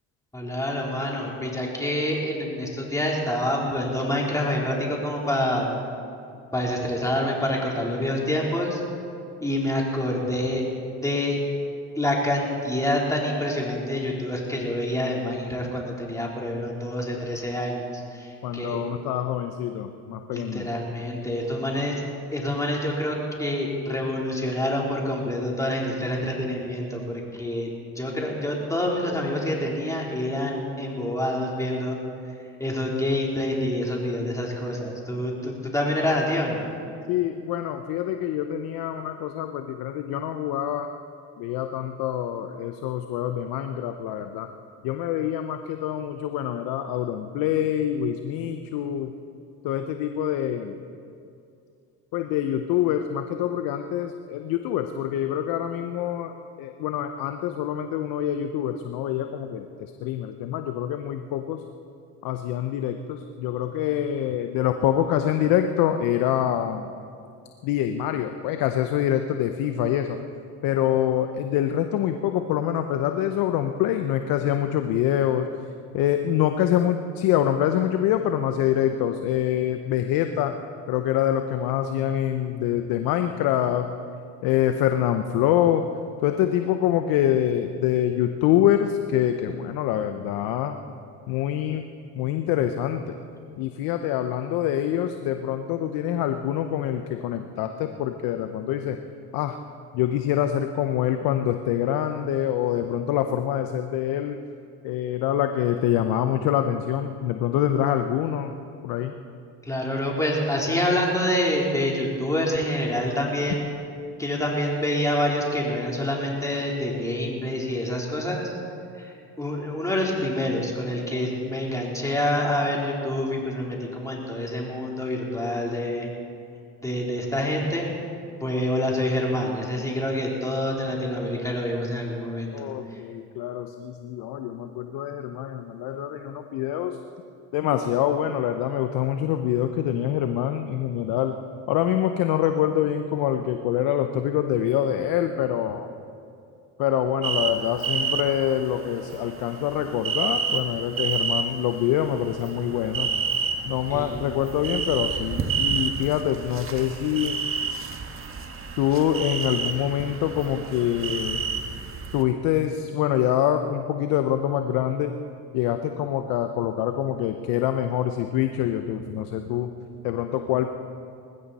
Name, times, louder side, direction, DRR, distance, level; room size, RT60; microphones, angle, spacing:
voice 1, 0.3-5.8 6.5-8.8 9.4-10.7 11.0-11.4 12.0-18.8 20.3-22.0 22.3-32.0 32.3-32.4 32.6-36.7 109.6-113.7 114.2-118.6 118.9-126.1 126.8-127.9 128.4-133.0 153.9-154.2, left 1 dB, 10° left, -2 dB, 3.6 m, -27 dB
voice 2, 18.4-20.7 37.1-40.9 41.4-44.5 44.8-49.1 49.6-50.7 52.1-61.6 62.2-66.9 67.6-70.2 70.6-75.5 75.9-80.5 80.9-83.9 84.4-85.8 86.2-90.8 91.3-91.8 92.1-93.2 93.6-99.0 99.3-99.6 99.9-104.4 104.8-108.5 108.8-109.1 132.5-137.0 137.5-141.4 141.7-145.9 146.8-153.1 153.6-157.4 158.8-161.4 162.1-165.1 165.5-169.7 170.0-170.8, left 11 dB, 70° left, 7 dB, 0.9 m, -25 dB
sound 1, 147.2-162.2, right 5 dB, 35° right, 1.6 m, -30 dB
20.0 x 15.5 x 4.2 m, 2.4 s
supercardioid pair, 80°, 36 cm